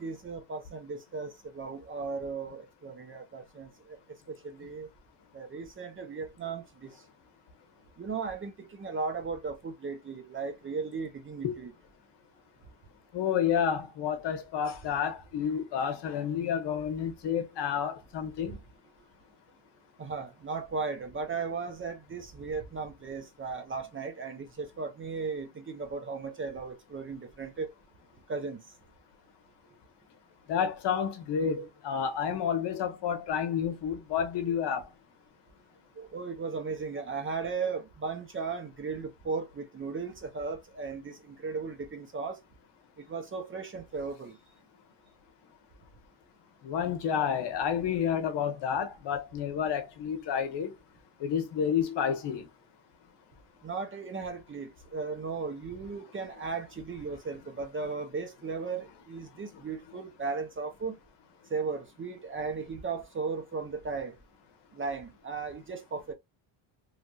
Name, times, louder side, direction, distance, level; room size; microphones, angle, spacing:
voice 1, 0.0-3.7 4.3-4.9 5.3-6.9 8.0-11.7 20.0-27.7 28.3-28.6 36.0-42.4 43.1-44.3 53.6-61.0 61.5-64.1 64.8-66.1, right 4 dB, 25° right, 0.6 m, -36 dB
voice 2, 13.1-18.6 30.5-34.9 46.6-50.7 51.2-52.5, left 8 dB, 60° left, 1.0 m, -30 dB
3.2 x 2.6 x 2.3 m
cardioid pair, 135°, 48 cm